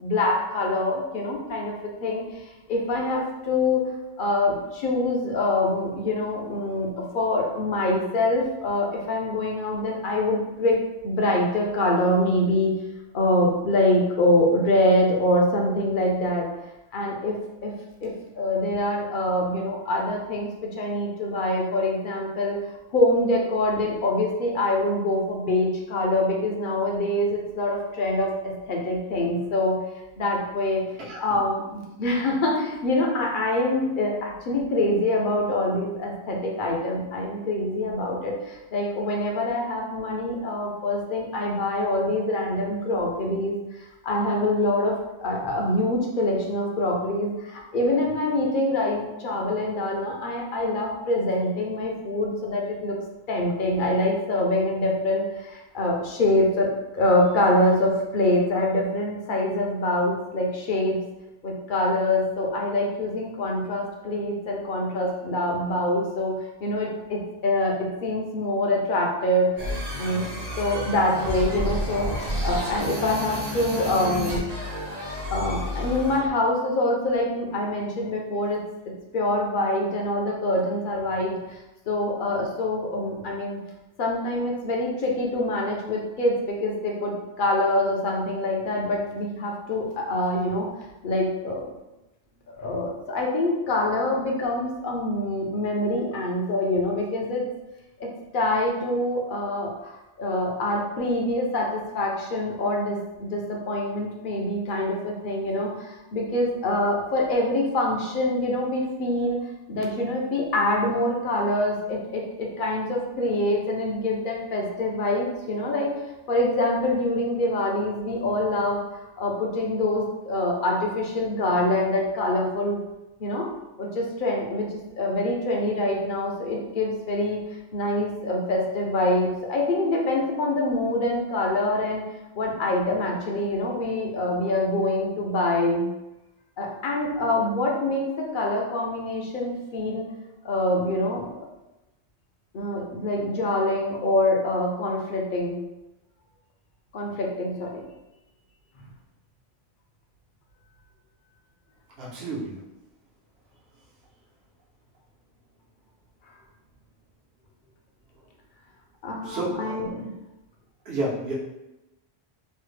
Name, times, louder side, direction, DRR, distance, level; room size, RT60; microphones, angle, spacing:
voice 1, 0.0-1.7 2.0-3.8 4.2-12.7 13.1-16.5 16.9-17.7 18.0-22.6 22.9-29.8 30.2-30.8 31.2-43.6 44.0-44.9 45.2-53.0 53.3-61.0 61.4-69.7 69.9-70.3 70.6-74.4 75.3-78.6 79.1-81.6 81.9-83.6 84.0-87.1 87.4-90.7 91.0-91.6 92.5-97.5 98.0-99.9 100.2-109.4 109.7-115.9 116.3-118.8 119.2-122.8 123.2-123.5 123.8-127.4 127.7-132.0 132.4-135.9 136.6-140.1 140.4-141.5 142.5-145.6 146.9-147.8 159.0-160.1, left 1 dB, 60° left, -1 dB, 0.7 m, -25 dB
sound 1, 69.6-76.3, left 1 dB, 45° right, 0.7 m, -31 dB
voice 2, 152.0-152.5 159.2-159.7 160.9-161.3, right 1 dB, 75° right, -6 dB, 1.0 m, -30 dB
3.2 x 2.0 x 3.1 m, 0.96 s
omnidirectional pair, 1.1 m